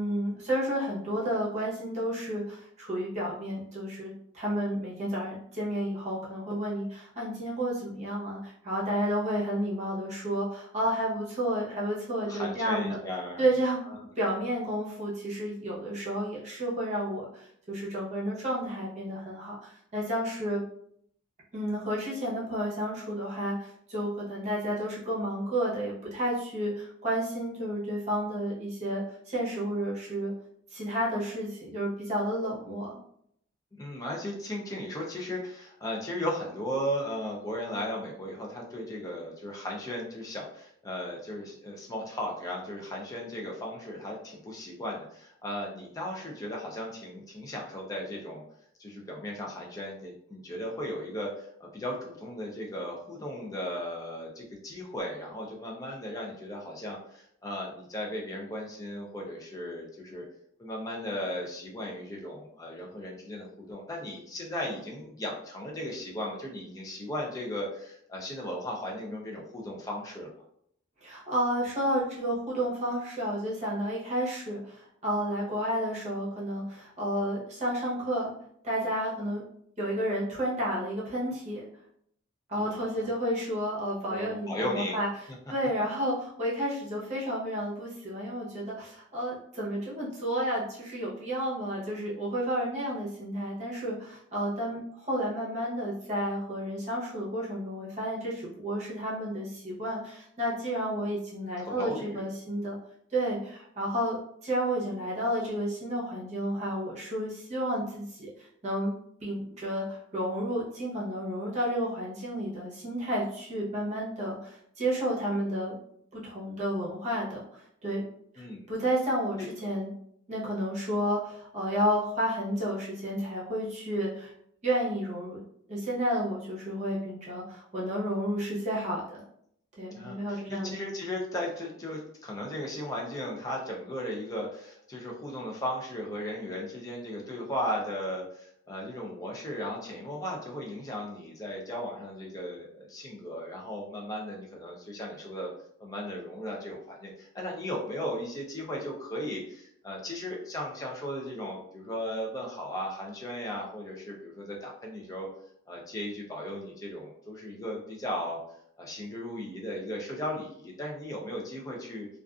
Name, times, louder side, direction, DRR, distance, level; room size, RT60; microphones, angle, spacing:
voice 1, 0.0-13.0 13.4-13.8 14.2-20.6 21.5-30.3 30.7-33.0 71.0-78.3 78.6-79.4 79.8-81.6 82.5-85.1 85.5-102.8 103.1-108.9 109.2-115.8 116.1-118.0 118.3-119.9 120.3-124.3 124.6-125.4 125.7-129.2 129.8-130.7, equal, 35° right, -6 dB, 0.8 m, -31 dB
voice 2, 12.3-13.4 13.9-14.0 33.8-48.4 48.8-60.3 60.6-70.3 82.5-83.1 84.1-85.0 85.3-85.5 101.6-102.2 118.4-118.7 129.9-145.5 145.8-155.3 155.7-158.4 158.8-162.1, left 1 dB, 15° left, -2 dB, 0.4 m, -36 dB
2.5 x 2.3 x 2.3 m, 0.70 s
head